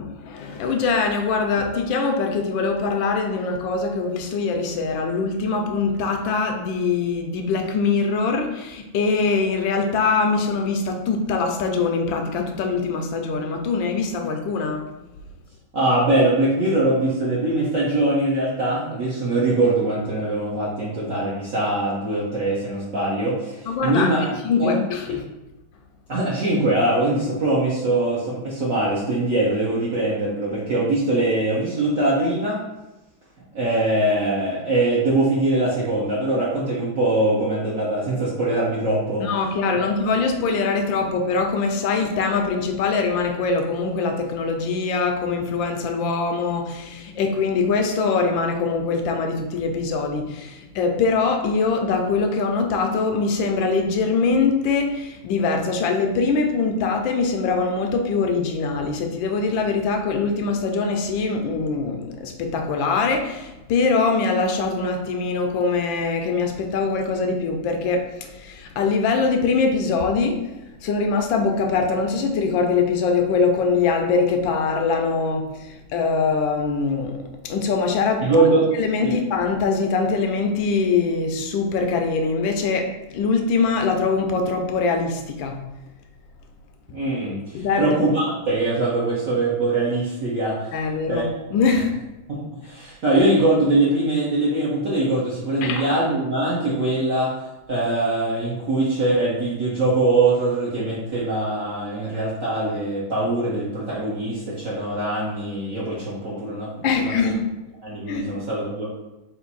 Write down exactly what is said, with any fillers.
Eugenio, guarda, ti chiamo perché ti volevo parlare di una cosa che ho visto ieri sera, l'ultima puntata di, di Black Mirror, e in realtà mi sono vista tutta la stagione, in pratica tutta l'ultima stagione, ma tu ne hai vista qualcuna? Ah, beh, Black Mirror l'ho visto le prime stagioni in realtà, adesso non ricordo quante ne avevamo fatte in totale, mi sa due o tre se non sbaglio. Ma guarda, anche cinque. Ah, cinque, ah, quindi sto proprio messo, sto messo male, sto indietro, devo riprendermelo perché ho visto, le, ho visto tutta la prima eh, e devo finire la seconda, però raccontami un po' come è andata senza spoilerarmi troppo. No, chiaro, non ti voglio spoilerare troppo, però come sai il tema principale rimane quello, comunque la tecnologia, come influenza l'uomo, e quindi questo rimane comunque il tema di tutti gli episodi. Eh, però io da quello che ho notato mi sembra leggermente diversa, cioè le prime puntate mi sembravano molto più originali, se ti devo dire la verità l'ultima stagione sì, mm, spettacolare, però mi ha lasciato un attimino come che mi aspettavo qualcosa di più, perché a livello di primi episodi sono rimasta a bocca aperta, non so se ti ricordi l'episodio quello con gli alberi che parlano, ehm, insomma c'era Ricordo, tanti elementi sì. fantasy, tanti elementi super carini, invece l'ultima la trovo un po' troppo realistica. Mm, Beh, preoccupante che hai usato questo verbo realistica. è vero. Eh, no, io ricordo delle prime, delle prime puntate, ricordo sicuramente gli album, ma anche quella eh, in cui c'era il videogioco horror che metteva in realtà le paure del protagonista, e c'erano danni, io poi c'ho un po' pure una, una anni, quindi sono stato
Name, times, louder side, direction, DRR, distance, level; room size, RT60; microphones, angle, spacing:
voice 1, 0.0-14.9 23.7-25.3 39.2-70.5 70.8-78.3 78.7-85.6 87.5-88.0 90.7-91.9 95.6-95.8 106.8-107.5 108.1-108.4, left 4 dB, 80° left, 4 dB, 1.3 m, -23 dB
voice 2, 15.7-24.3 24.6-24.8 26.1-32.6 33.5-39.3 39.7-39.9 78.2-78.7 79.0-79.1 86.9-90.7 91.1-91.3 92.3-97.3 97.7-107.3 107.8-108.9, right 2 dB, 55° right, -7 dB, 0.9 m, -22 dB
4.4 x 2.6 x 4.0 m, 1.0 s
omnidirectional pair, 2.2 m